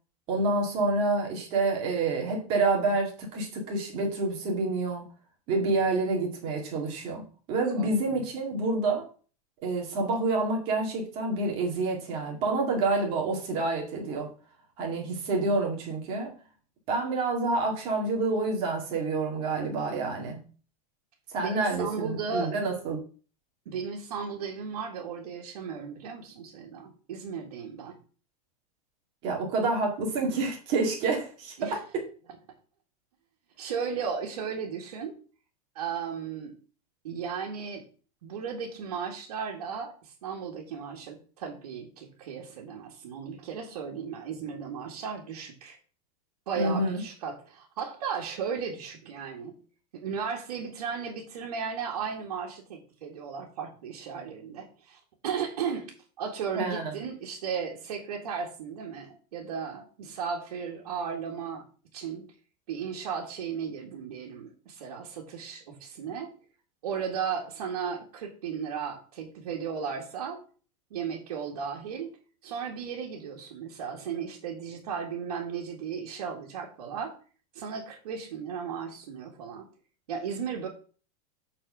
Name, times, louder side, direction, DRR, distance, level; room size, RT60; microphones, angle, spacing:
voice 1, 0.3-5.1 5.5-9.1 9.6-14.3 14.8-16.3 16.9-20.4 21.3-23.0 29.2-31.8 46.6-47.0 56.6-56.9, right 3 dB, 30° right, 0 dB, 2.0 m, -28 dB
voice 2, 7.7-8.2 21.4-22.5 23.7-28.0 31.6-31.8 33.6-35.1 35.7-36.5 37.0-37.8 38.2-45.8 46.5-49.6 49.9-61.6 61.9-62.3 62.7-66.3 66.8-70.4 70.9-72.1 72.4-77.1 77.5-79.7 80.1-80.7, right 6 dB, 70° right, -3 dB, 2.0 m, -35 dB
7.8 x 4.3 x 6.2 m, 0.40 s
supercardioid pair, 180°, 19 cm